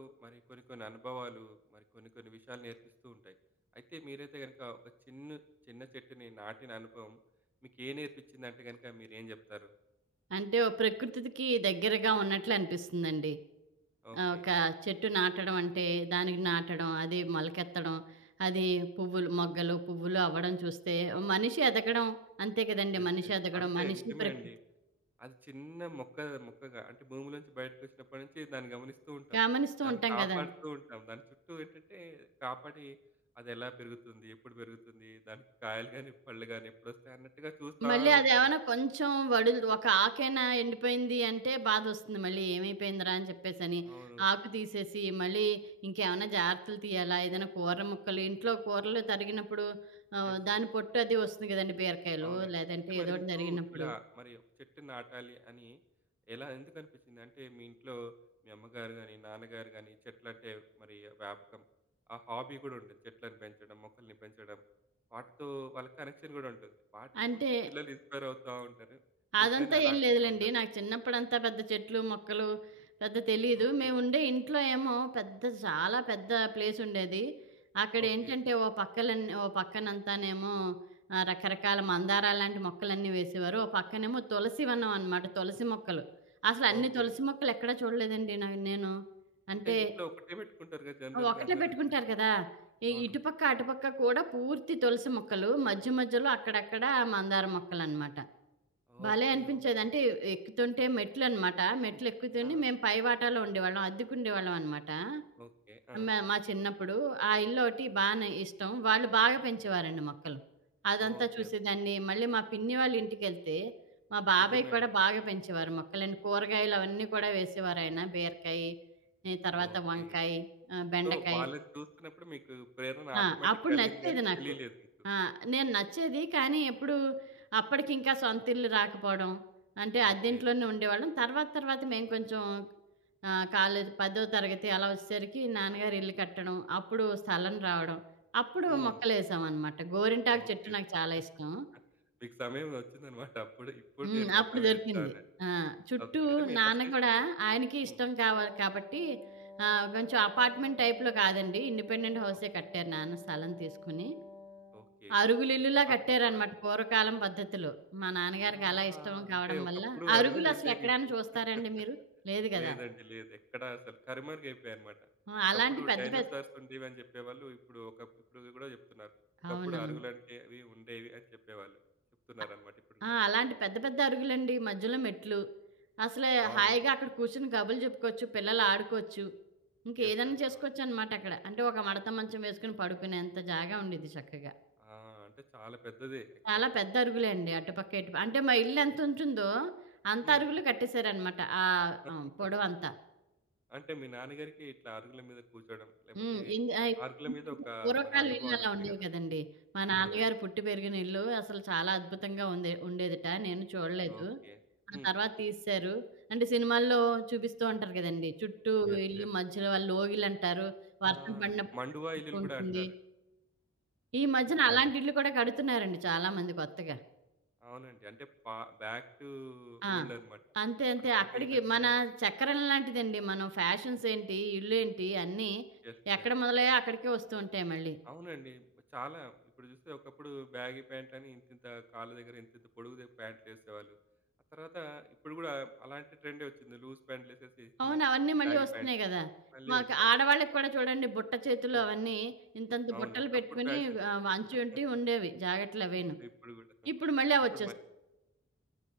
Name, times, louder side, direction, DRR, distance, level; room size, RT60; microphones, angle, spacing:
voice 1, 0.0-2.8 3.0-3.3 3.7-4.8 5.1-5.4 5.7-7.2 7.6-9.7 14.0-14.4 22.9-24.6 25.2-29.4 29.8-31.2 31.5-33.0 33.4-38.5 43.8-44.3 50.2-50.6 52.2-52.5 52.9-54.4 54.8-55.8 56.3-58.1 58.4-60.0 60.2-61.6 62.1-64.6 65.1-69.0 69.4-70.4 73.8-73.9 78.0-78.3 86.7-87.1 89.5-91.6 92.9-93.2 98.9-99.6 102.4-102.6 105.4-106.1 111.0-111.5 114.5-114.8 119.5-120.2 121.0-124.7 130.0-130.4 138.7-139.0 140.3-140.7 142.2-145.2 146.0-147.3 147.8-148.0 152.3-152.7 154.7-155.2 156.3-156.4 158.5-161.1 162.5-164.9 165.5-168.1 168.3-169.1 169.5-171.8 172.3-173.1 176.4-176.7 180.0-180.6 184.8-186.3 186.5-186.7 190.2-190.4 193.7-196.5 197.0-198.9 199.9-200.2 204.1-204.6 204.9-205.1 208.9-209.3 211.1-212.9 214.6-214.9 217.6-220.4 221.2-222.0 225.8-226.2 228.0-228.6 228.9-229.3 229.6-232.5 232.8-234.0 234.5-238.0 238.4-238.9 239.5-240.1 241.7-241.9 242.9-243.4 243.6-244.0 246.2-246.9 247.6-247.7, right 1 dB, 10° right, 9 dB, 0.8 m, -45 dB
voice 2, 10.3-13.4 14.1-18.0 18.4-24.3 29.3-30.4 37.8-43.8 44.2-49.8 50.1-53.9 67.1-67.7 69.3-72.6 73.0-77.3 77.7-80.8 81.1-86.0 86.4-89.0 89.5-89.9 91.1-92.5 92.8-98.3 99.0-105.2 105.9-110.4 110.8-113.7 114.1-118.7 119.2-121.5 123.1-124.4 125.0-127.2 127.5-129.4 129.8-132.7 133.2-138.0 138.3-141.7 144.0-145.1 145.4-149.2 149.6-154.2 155.1-162.0 162.2-162.8 165.3-166.2 169.4-170.0 173.0-175.5 176.0-179.3 179.8-184.5 186.5-189.7 190.0-192.9 196.2-196.9 197.8-199.5 199.7-204.4 204.9-206.0 206.3-210.7 211.0-211.7 212.3-212.9 214.1-217.0 219.8-220.1 220.6-225.6 226.1-228.0 237.8-239.3 239.7-246.2 246.9-247.7, right 4 dB, 70° right, 13 dB, 0.9 m, -31 dB
Wind instrument woodwind instrument, 148.3-155.1, left 3 dB, 25° left, 1.4 m, -51 dB
25.5 x 15.0 x 3.3 m, 0.95 s
head